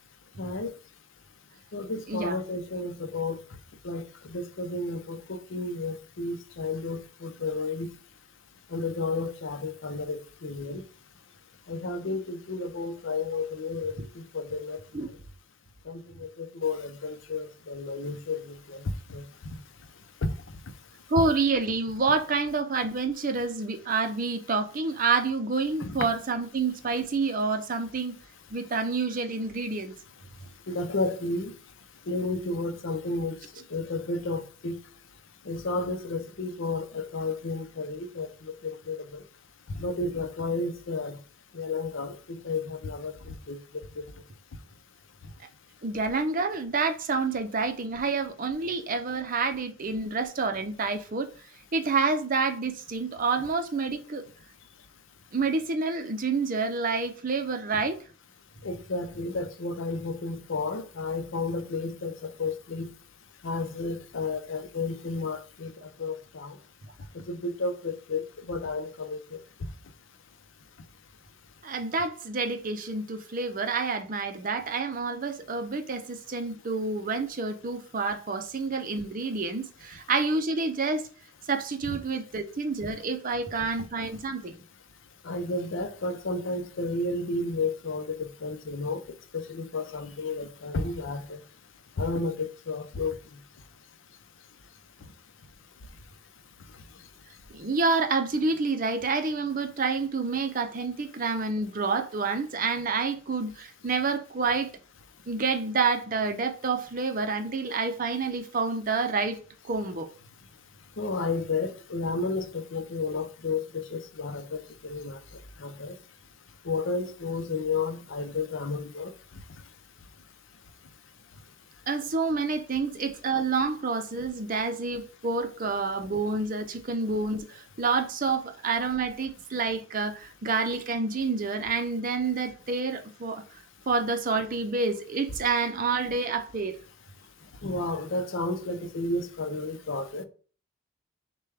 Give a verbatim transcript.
Hi. So this Yeah, conversation is about like discussing about cooking recipes, childhood food memories, and the joy of sharing color experience. I have been thinking about trying out a new recipe for dinner tonight, something a bit more adventurous than my usual weekend. Oh, really? What kind of adventurous we, are we talking? Are you going for something spicy or something with unusual ingredients? Definitely leaning towards something with, with a bit of kick. I saw this recipe for a Persian curry that looked incredible, but it requires uh, galangal, which I have never cooked with before. Galangal? That sounds exciting. I have only ever had it in restaurant Thai food. It has that distinct, almost medic- medicinal ginger-like flavor, right? Exactly, that's what I'm hoping for. I found a place that supposedly has it at an Asian market across town. It's a bit of a trip, but I'm committed. Uh, that's dedication to flavor. I admire that. I am always a bit hesitant to venture too far for single ingredients. I usually just substitute with the ginger if I can't find something. I get that, but sometimes the real deal makes all the difference, you know, especially for something like curry where the aromatics are so key. You're absolutely right. I remember trying to make authentic ramen broth once and I could never quite get that uh, depth of flavor until I finally found the right combo. So I bet ramen is definitely one of those dishes where recipe matter- matters. What else goes in your ideal ramen broth? Uh, so many things. It's a long process. Daisy, pork uh, bones, uh, chicken bones, lots of aromatics like uh, garlic and ginger, and then the tear for for the salty base. It's an all-day affair. Wow, that sounds like a serious culinary project.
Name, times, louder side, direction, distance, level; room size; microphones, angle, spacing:
voice 1, 0.4-0.7 1.7-3.4 3.8-7.9 8.7-10.8 11.7-14.8 15.9-16.0 16.4-18.4 18.7-18.8 19.1-19.2 20.2-20.3 25.8-26.1 30.7-31.5 32.1-33.4 33.7-34.8 35.5-38.3 38.6-39.0 39.8-41.2 41.5-43.1 43.5-43.6 58.6-62.1 62.4-62.9 63.4-65.7 66.0-66.6 67.3-68.2 68.5-69.2 81.9-82.0 85.2-89.0 89.3-91.4 92.0-93.1 111.0-115.2 115.6-115.9 116.7-119.1 137.6-140.2, left 3 dB, 60° left, 0.6 m, -32 dB
voice 2, 2.1-2.4 14.0-14.1 14.9-15.1 21.1-28.2 28.5-29.9 45.8-51.3 51.7-54.2 55.3-58.0 71.6-81.1 81.5-84.5 97.5-104.7 105.3-109.4 109.7-110.1 121.9-133.4 133.9-136.8, right 4 dB, 40° right, 0.5 m, -28 dB
6.6 x 2.2 x 3.3 m
head